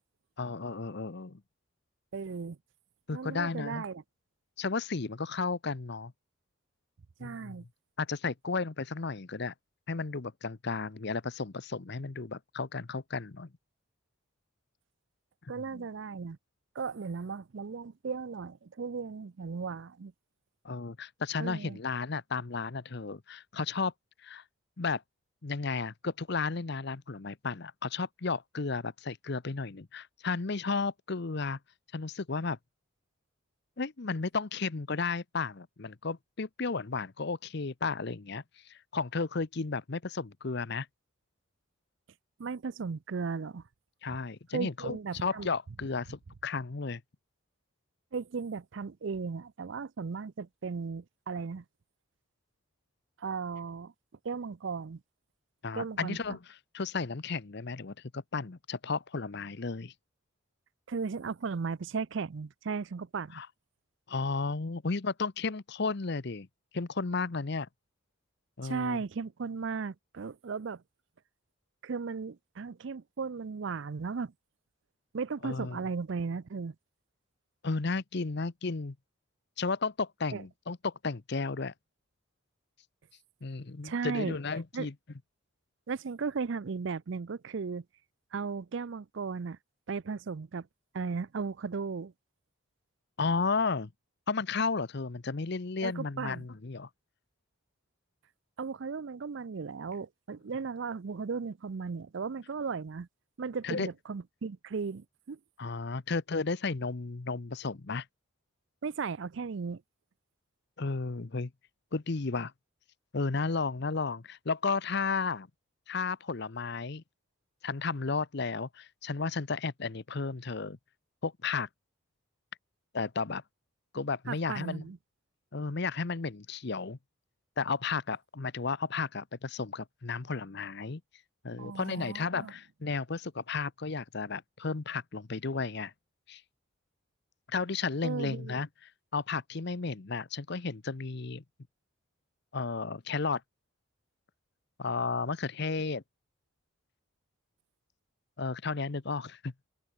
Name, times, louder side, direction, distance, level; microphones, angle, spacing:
voice 1, 0.4-1.4 3.1-3.8 4.6-6.1 7.2-7.6 8.0-9.5 9.9-13.5 15.4-15.8 20.6-23.9 24.2-24.4 24.8-25.0 25.4-31.6 31.9-32.6 33.8-38.4 38.7-40.9 44.0-47.0 55.6-56.4 56.7-59.9 63.3-63.5 64.1-66.5 66.7-67.7 68.6-69.0 75.4-75.8 77.6-78.9 79.6-81.7 83.4-84.9 93.2-93.9 94.3-96.9 103.6-103.9 105.6-108.0 110.8-111.5 111.9-112.5 113.1-115.5 115.9-117.0 117.6-120.8 121.2-121.7 122.9-123.4 123.9-124.8 125.5-127.0 127.6-131.0 131.4-135.9 136.3-136.4 137.5-138.7 139.1-141.4 142.5-143.4 144.8-146.0 148.4-149.7, left 4 dB, 55° left, 0.8 m, -33 dB
voice 2, 2.1-2.6 3.1-4.0 7.2-7.6 15.5-16.4 16.8-20.1 21.4-21.8 42.4-43.6 44.5-45.5 48.1-51.6 53.2-53.9 54.2-55.0 55.7-56.4 60.9-63.4 68.6-70.8 71.8-74.3 75.1-76.7 80.3-80.4 83.8-84.4 84.7-84.9 85.9-87.8 88.3-89.6 89.9-90.7 90.9-92.1 95.8-96.5 98.6-103.1 103.4-105.4 108.8-109.8 124.3-125.0 131.6-132.5 138.0-138.6, right 5 dB, 60° right, 0.5 m, -36 dB
head